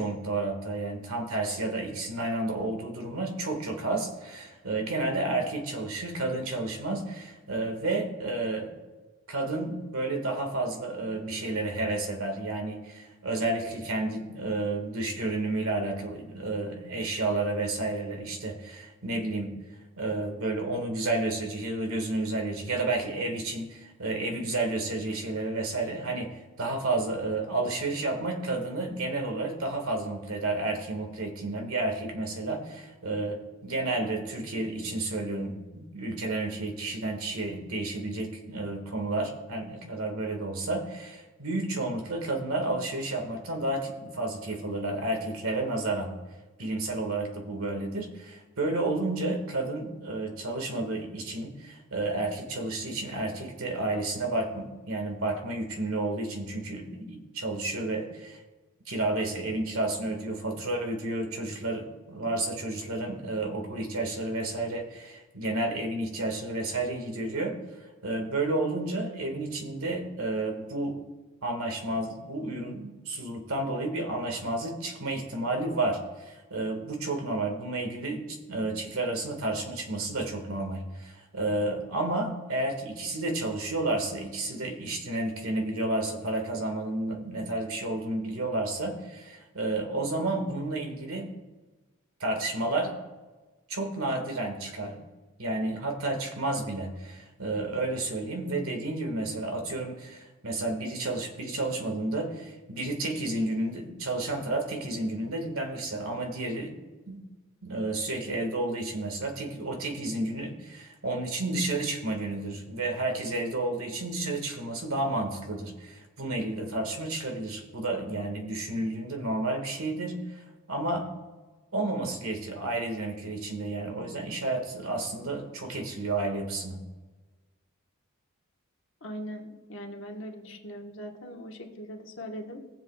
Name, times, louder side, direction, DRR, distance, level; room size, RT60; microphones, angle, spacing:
voice 1, 0.0-8.7 9.3-19.5 20.0-46.1 46.6-58.4 58.9-67.6 68.0-71.0 71.4-91.3 92.2-93.0 93.7-95.0 95.4-106.7 107.1-107.2 107.6-121.1 121.7-126.8, right 2 dB, 80° right, 3 dB, 1.8 m, -31 dB
voice 2, 129.0-132.7, equal, 60° left, 1 dB, 1.3 m, -40 dB
19.0 x 7.6 x 2.3 m, 1.2 s
head